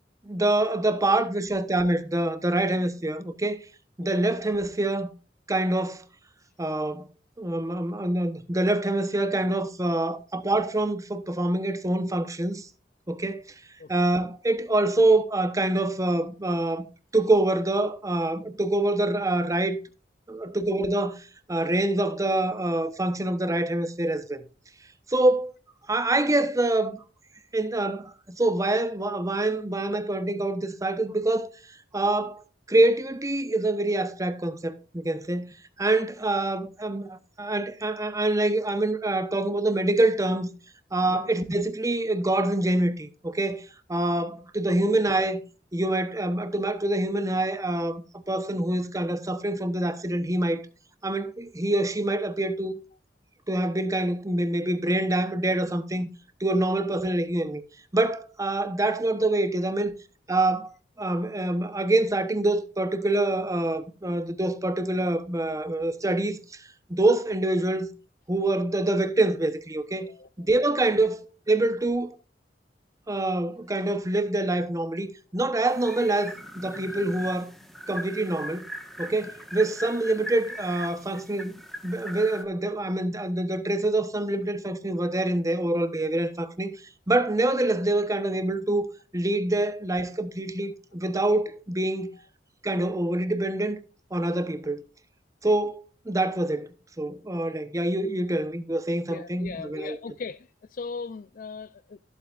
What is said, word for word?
the the part which has damaged, the the right hemisphere, okay, the left hemisphere kind of uh, um, um, um, the left hemisphere kind of uh, apart from for performing its own functions, okay, uh, it also uh, kind of uh, uh, took over the uh, took over the uh, right uh, took over the uh, reins of the uh, function of the right hemisphere as well. So I, I guess uh, in uh, so why why why am why am I pointing out this fact is because uh, creativity is a very abstract concept, you can say, and uh, um, and, and and like I mean uh, talking about the medical terms, uh, it's basically God's ingenuity. Okay, uh, to the human eye, you might um, to ma- to the human eye, uh, a person who is kind of suffering from this accident, he might, I mean, he or she might appear to to have been kind of may- maybe brain dam- dead or something to a normal person like you and me. But uh, that's not the way it is. I mean, uh, um, um, again, citing those particular uh, uh, those particular uh, uh, studies, those individuals who were the, the victims basically, okay, they were kind of able to uh, kind of live their life normally, not as normal as the people who are completely normal, okay, with some limited uh, functional. I mean, the, the traces of some limited functioning were there in their overall behavior and functioning, but nevertheless, they were kind of able to lead their lives completely without being kind of overly dependent on other people. So that was it. So, uh, like, yeah, you, you tell me, you were saying Yeah, something. yeah, When yeah. I, Okay. So, uh,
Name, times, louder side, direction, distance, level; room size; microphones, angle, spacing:
voice 1, 0.2-3.6 4.0-5.1 5.5-6.0 6.6-7.1 7.4-12.7 13.1-13.4 13.9-16.9 17.1-19.8 20.3-21.2 21.5-24.4 25.1-25.5 25.9-27.0 27.5-31.5 31.9-32.4 32.7-35.5 35.8-40.5 40.9-43.6 43.9-45.4 45.7-50.6 51.0-52.7 53.5-56.1 56.4-57.6 57.9-59.9 60.3-66.4 66.9-67.9 68.3-70.1 70.4-72.2 73.1-77.5 77.9-78.7 79.0-81.6 81.8-86.8 87.1-88.8 89.1-92.1 92.6-93.8 94.1-94.9 95.4-100.0, right 2 dB, 20° right, 1.0 m, -25 dB
voice 2, 70.0-70.5 99.1-102.0, left 4 dB, 50° left, 0.5 m, -39 dB
sound 1, 75.7-82.5, equal, ahead, 1.4 m, -40 dB
14.5 x 8.1 x 2.5 m
head